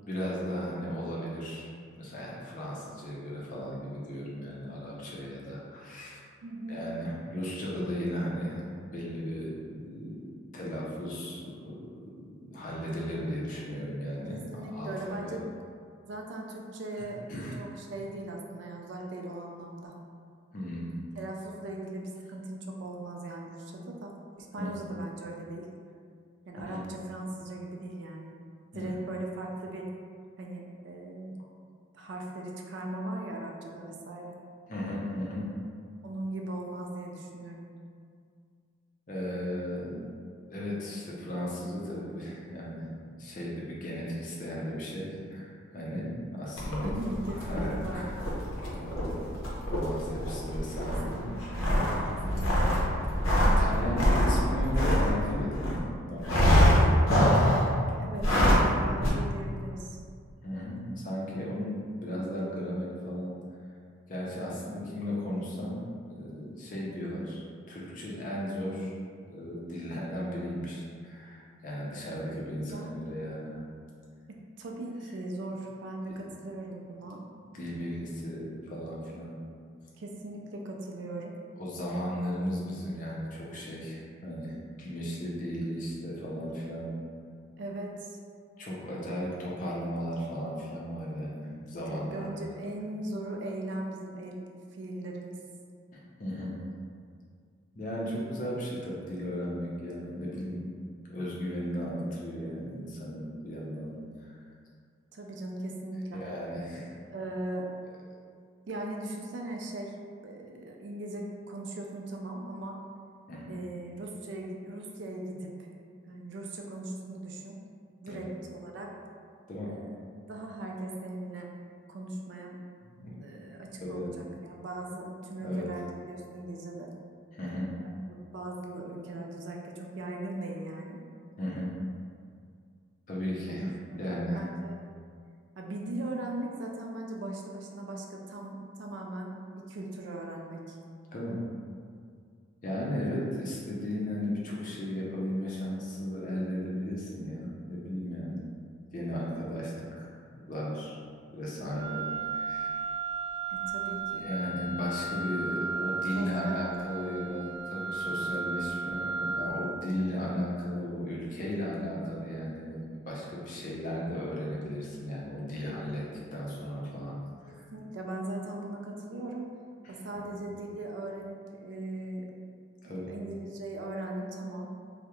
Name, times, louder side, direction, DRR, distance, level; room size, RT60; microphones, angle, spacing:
voice 1, 0.1-1.7 2.0-6.2 6.7-8.7 8.9-11.8 12.0-14.4 14.7-15.4 17.3-17.6 20.5-21.0 24.6-24.8 26.6-26.8 28.7-28.9 34.7-35.5 39.1-40.0 40.5-47.0 47.5-48.2 48.5-51.3 53.4-56.7 60.2-63.3 64.1-67.4 67.7-68.9 69.3-73.6 76.1-76.2 77.4-79.3 81.6-86.9 88.6-92.3 95.9-96.6 97.8-100.6 101.1-104.4 106.1-106.9 113.3-113.6 118.1-118.3 119.5-119.7 122.9-123.1 123.8-124.1 125.4-125.7 127.3-127.7 131.4-131.8 133.1-134.4 141.1-141.4 142.6-148.4 148.9-151.0 151.3-152.7 154.1-166.0 166.3-167.7 169.8-170.0 170.3-170.4 172.8-173.1, equal, 40° left, -5 dB, 0.4 m, -36 dB
voice 2, 6.4-6.8 14.3-15.5 16.1-17.2 17.6-19.9 21.2-25.7 26.5-28.3 28.7-29.9 30.4-31.3 31.9-34.4 36.0-37.7 46.8-48.0 50.8-51.3 52.1-52.8 58.0-60.0 72.7-73.1 74.3-77.2 80.0-81.3 87.6-88.2 91.9-95.4 105.1-106.2 107.1-107.7 108.7-110.0 110.2-112.8 113.5-115.7 116.1-117.6 118.0-118.9 119.6-120.0 120.3-121.5 121.9-122.6 123.1-126.9 128.1-131.0 133.5-133.6 134.3-134.8 135.6-140.8 143.0-143.1 153.5-154.2 156.2-156.6 167.7-169.5 169.9-172.3 172.8-174.7, right 1 dB, 60° right, 1 dB, 0.3 m, -39 dB
sound 1, 46.6-55.8 56.2-57.7 58.1-58.7 59.0-59.1, equal, 85° left, 0.6 m, -25 dB
Wind instrument woodwind instrument, 151.7-159.5, right 4 dB, ahead, 0.7 m, -34 dB
2.3 x 2.1 x 2.9 m, 2.2 s
head